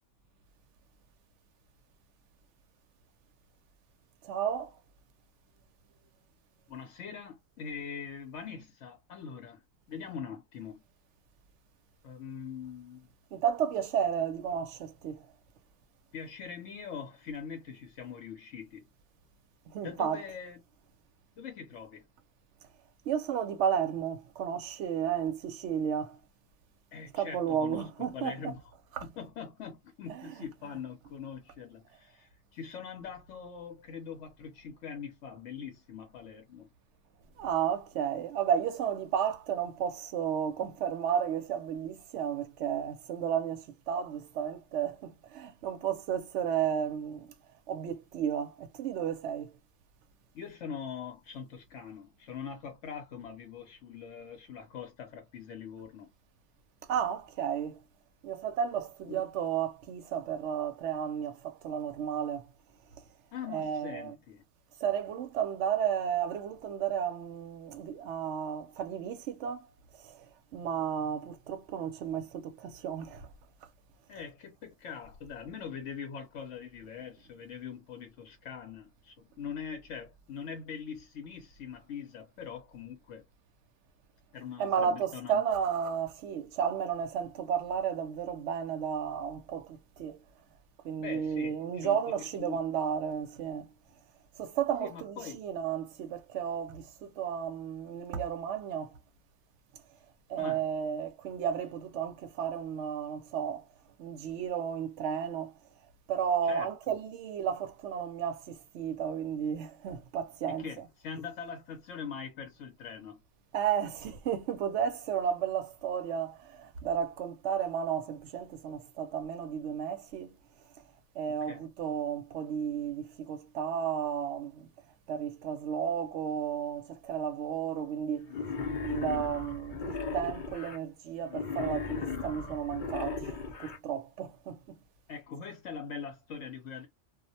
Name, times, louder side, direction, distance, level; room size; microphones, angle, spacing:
voice 1, 4.2-4.7 13.3-15.2 19.7-20.2 23.1-26.2 27.1-28.5 28.9-29.0 30.1-30.4 37.4-47.3 47.7-49.5 56.9-57.8 58.2-62.5 63.5-64.1 64.8-69.7 70.0-70.2 70.5-73.3 84.6-90.2 90.8-93.7 94.4-98.9 100.3-103.6 104.0-105.5 106.1-110.7 113.5-120.3 121.2-124.7 125.1-128.3 128.8-134.6, right 8 dB, 70° right, 0.9 m, -33 dB
voice 2, 6.7-9.6 9.9-10.8 12.0-13.1 16.1-18.9 19.8-20.6 21.4-22.1 26.9-27.9 28.1-28.6 29.0-36.7 50.3-56.1 59.1-59.2 63.3-64.4 74.1-83.3 84.3-85.5 91.0-92.0 92.4-92.6 94.8-95.4 100.4-100.6 106.5-106.9 110.5-113.2 121.4-121.6 135.1-136.9, left 6 dB, 75° left, 1.0 m, -42 dB
Wild animals, 128.3-130.8 131.3-133.8, left 4 dB, 50° left, 0.6 m, -36 dB
2.4 x 2.1 x 2.7 m
omnidirectional pair, 1.3 m